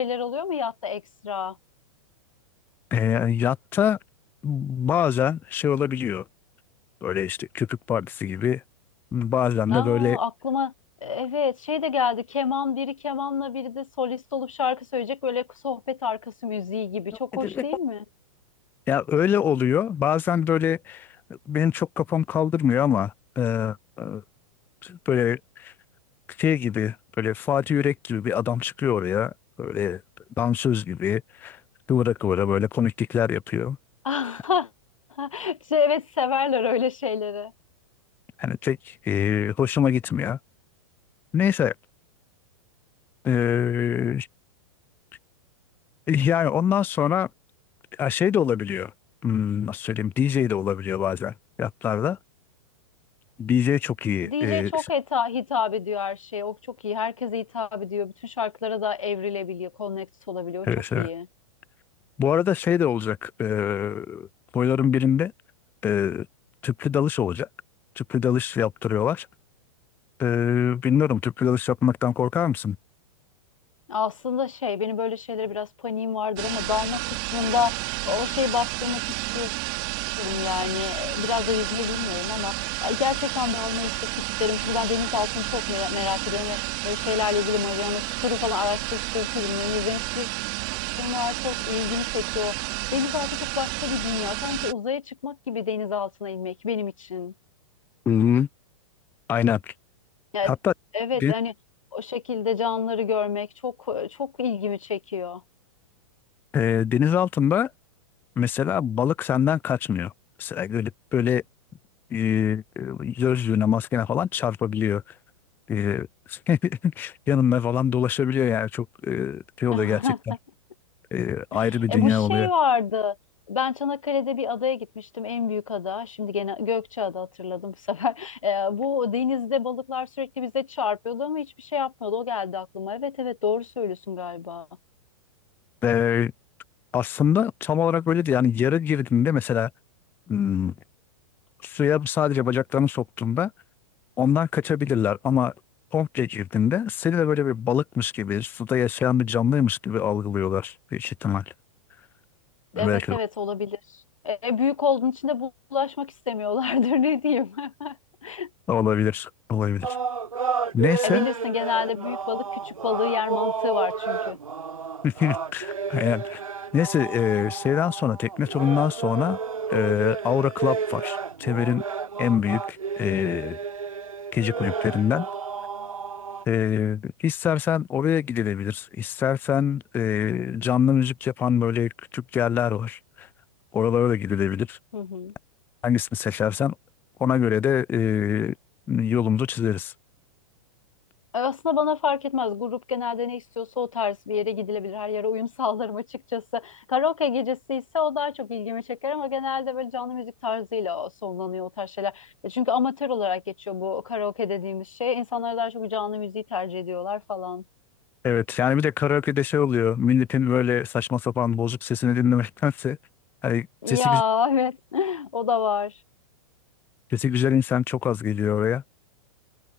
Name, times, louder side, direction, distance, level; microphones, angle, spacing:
voice 1, 0.0-1.6 9.7-10.7 11.0-18.0 34.0-34.7 35.2-37.5 54.2-60.7 61.0-61.3 73.9-79.5 80.2-86.6 86.8-90.3 91.0-92.6 92.9-97.3 100.3-100.5 100.9-101.5 101.9-105.4 119.7-120.2 121.5-123.2 123.5-134.7 152.7-158.0 158.2-158.5 161.0-164.4 184.9-185.3 191.3-207.6 213.8-215.9, left 7 dB, 70° left, 0.6 m, -27 dB
voice 2, 2.9-4.0 4.4-6.2 7.0-8.6 9.1-10.2 17.4-17.6 18.9-24.2 24.8-25.7 26.4-29.3 29.6-30.0 30.4-31.6 31.9-33.8 38.4-40.4 41.3-41.7 43.2-44.3 46.1-47.3 48.0-48.9 49.2-51.3 51.6-52.2 53.4-54.9 60.6-61.1 62.2-64.3 64.5-65.3 65.8-66.3 66.6-67.5 68.0-69.3 70.2-72.8 98.1-98.5 99.3-99.7 100.4-100.7 101.2-101.3 106.5-107.7 108.4-110.1 110.4-111.4 112.1-115.0 115.7-120.0 121.1-122.5 135.8-136.3 136.9-139.7 140.3-140.7 141.6-143.5 144.2-145.5 145.9-151.4 152.7-153.2 158.7-160.0 160.7-161.3 165.0-166.4 166.7-169.4 169.7-171.8 172.2-173.6 174.3-175.3 176.5-183.3 183.7-184.8 185.8-186.7 187.2-188.5 188.9-189.9 208.2-213.0 213.4-214.2 217.1-218.8, left 9 dB, 10° left, 0.3 m, -24 dB
sound 1, 76.4-94.7, right 34 dB, 40° right, 3.4 m, -31 dB
sound 2, 159.8-176.4, right 6 dB, 80° right, 0.6 m, -31 dB
figure-of-eight pair, 105°, 17 cm